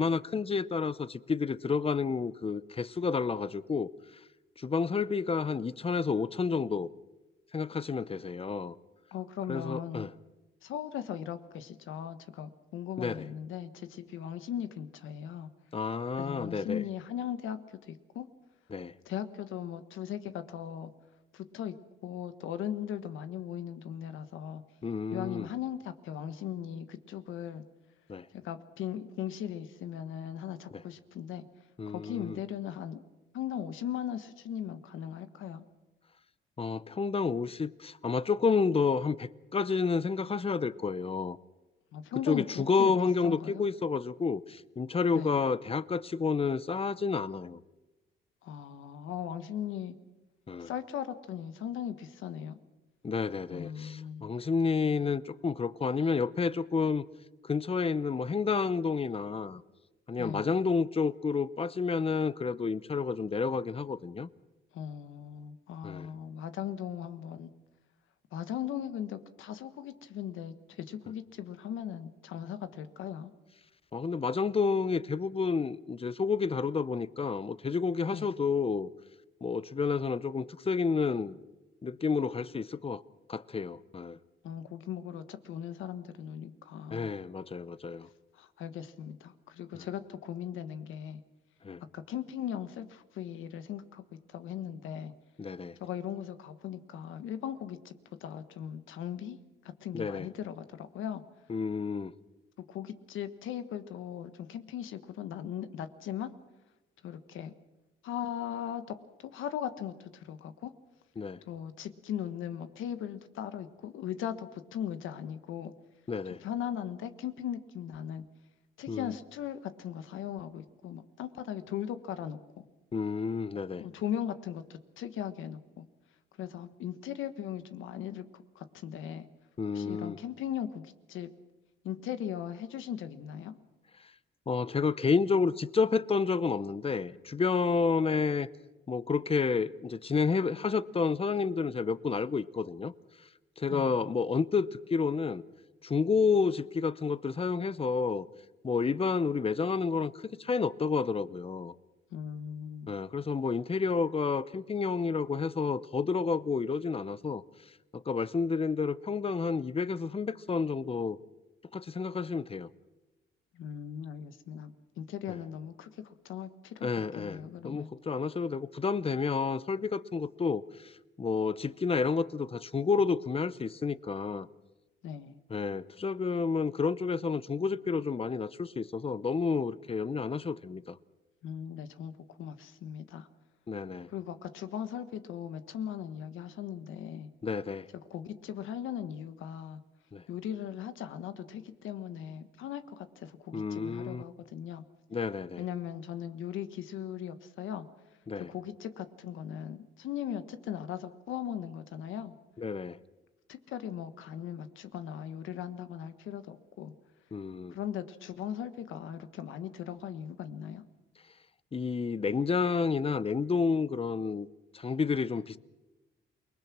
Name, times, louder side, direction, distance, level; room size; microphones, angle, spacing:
voice 1, 0.0-3.9 4.6-6.9 7.5-8.7 9.5-10.1 13.0-13.3 15.7-16.8 18.7-18.9 24.8-25.5 28.1-28.3 31.8-32.4 36.6-41.4 42.3-47.6 50.5-50.7 53.0-57.0 57.4-59.6 60.1-64.3 65.8-66.1 73.9-78.9 79.4-81.4 81.8-83.0 83.3-84.2 86.9-88.1 89.7-89.9 91.6-91.8 95.4-95.8 99.9-100.3 101.5-102.1 111.2-111.4 116.1-116.4 118.9-119.1 122.9-123.8 129.6-130.2 134.5-138.5 138.9-142.9 143.6-145.4 145.8-148.3 148.6-151.7 152.9-157.4 157.9-161.2 161.7-162.7 166.8-170.9 171.2-174.5 175.5-181.0 183.7-184.1 187.4-187.9 190.1-190.2 193.5-194.2 195.1-195.6 198.3-198.5 202.6-203.0 207.3-207.7 211.7-214.5 214.7-215.6, left 5 dB, 30° left, 0.8 m, -30 dB
voice 2, 9.1-10.1 10.6-15.5 16.2-18.3 19.0-20.9 21.3-21.7 22.0-24.6 25.1-27.6 28.3-31.4 31.9-33.0 33.3-35.6 41.9-42.9 43.2-43.7 45.1-45.4 48.4-49.9 50.6-52.6 53.5-54.3 60.2-60.5 64.7-67.5 68.3-73.3 78.1-78.4 84.4-87.1 88.3-91.2 91.9-94.0 94.3-95.1 95.8-97.9 98.2-99.4 99.8-101.2 102.7-106.3 107.0-107.5 108.0-110.7 111.5-115.7 116.4-118.2 118.8-122.6 123.8-125.9 126.4-129.3 129.7-131.3 131.8-133.6 143.7-144.0 152.1-152.9 163.5-167.9 175.0-175.4 181.4-183.3 184.1-187.3 188.1-189.8 190.3-194.8 195.6-197.9 198.5-202.3 203.5-206.9 207.7-210.8, left 10 dB, 85° left, 1.4 m, -38 dB
28.5 x 20.0 x 6.1 m
cardioid pair, 90°, 20 cm